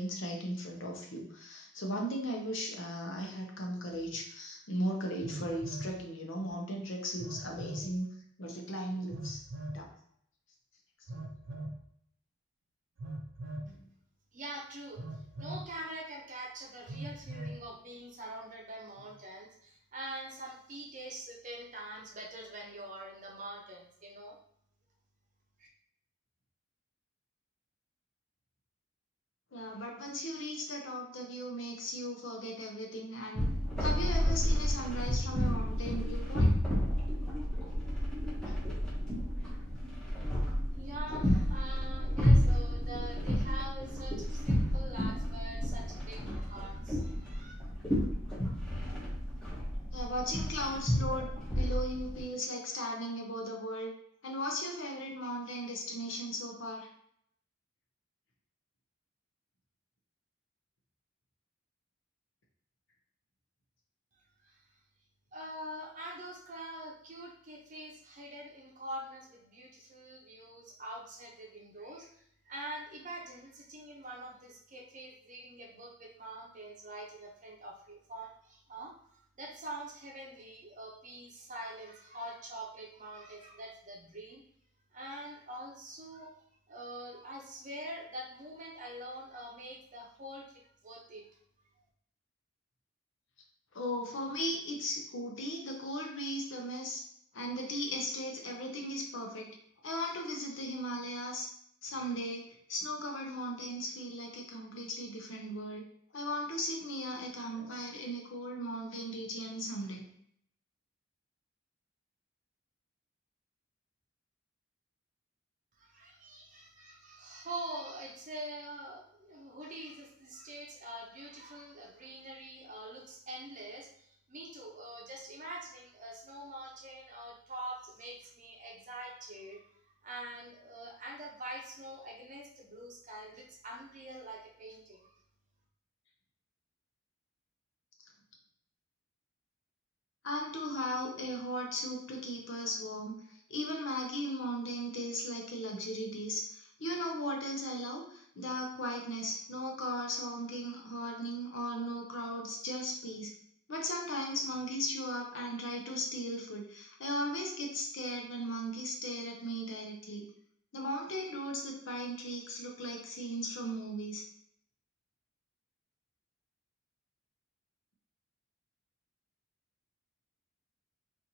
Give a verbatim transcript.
it's right in front of you. So one thing I wish uh, I had come courage more courage for is trekking. You know, mountain treks looks amazing, but the climb looks tough. Yeah, true. No camera can capture the real feeling of being surrounded by mountains, and some tea tastes ten times better when you are in the mountains, you know. Yeah, but once you reach the top, the view makes you forget everything. And have you ever seen a sunrise from a mountain viewpoint? Yeah, uh, yes, uh, the, they have such simple acts but such big hearts. Yeah, watching clouds float below you feels like standing above the world. And what's your favorite mountain destination so far? Uh, and those cra- cute cafes hidden in corners with beautiful views outside the windows. And imagine sitting in one of these cafes reading a book with mountains right in the front of you. Font, huh? That sounds heavenly. Uh, peace, silence, hot chocolate mountains. That's the dream. And also, uh, I swear that moment alone uh, makes the whole trip worth it. Oh, for me, it's Ooty. The cold breeze, the mist, and the tea estates, everything is perfect. I want to visit the Himalayas someday. Snow covered mountains feel like a completely different world. I want to sit near a campfire in a cold mountain region someday. Oh, it's a uh, hoodie is the state's uh, beautiful uh, greenery uh, looks endless. Me too. Uh, just imagining a snow mountain uh, tops makes me excited, and uh, and the white snow against the blue sky looks unreal like a painting. And to have a hot soup to keep us warm. Even Maggie in mountain tastes like a luxury dish. You know what else I love? The quietness. No cars honking, horning, or no crowds, just peace. But sometimes monkeys show up and try to steal food. I always get scared when monkeys stare at me directly. The mountain roads with pine trees look like scenes from movies.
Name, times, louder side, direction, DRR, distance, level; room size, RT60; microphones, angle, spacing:
voice 1, 0.0-8.1 8.4-9.4 9.7-9.9 13.7-13.8 29.5-33.5 33.8-36.5 38.4-38.5 49.9-53.9 54.2-56.9 93.7-97.0 97.3-99.5 99.8-101.5 101.8-105.8 106.1-110.1 140.2-143.2 143.5-153.3 153.7-160.3 160.7-164.2, equal, 70° left, 0 dB, 0.8 m, -37 dB
Telephone, 3.9-4.0 5.2-5.9 7.2-7.9 9.1-9.8 11.1-11.8 13.0-13.7 15.0-15.7 16.9-17.6, right 1 dB, 85° right, 0.6 m, -41 dB
voice 2, 14.3-15.0 15.4-24.4 25.6-25.7 40.8-47.5 64.4-64.6 65.3-72.1 72.5-84.4 84.9-86.3 86.7-91.3 115.8-129.6 130.0-135.1, right 1 dB, 40° right, 0 dB, 0.7 m, -45 dB
sound 1, 33.3-52.2, equal, 5° left, 0.8 m, -31 dB
4.3 x 2.6 x 2.8 m, 0.67 s
head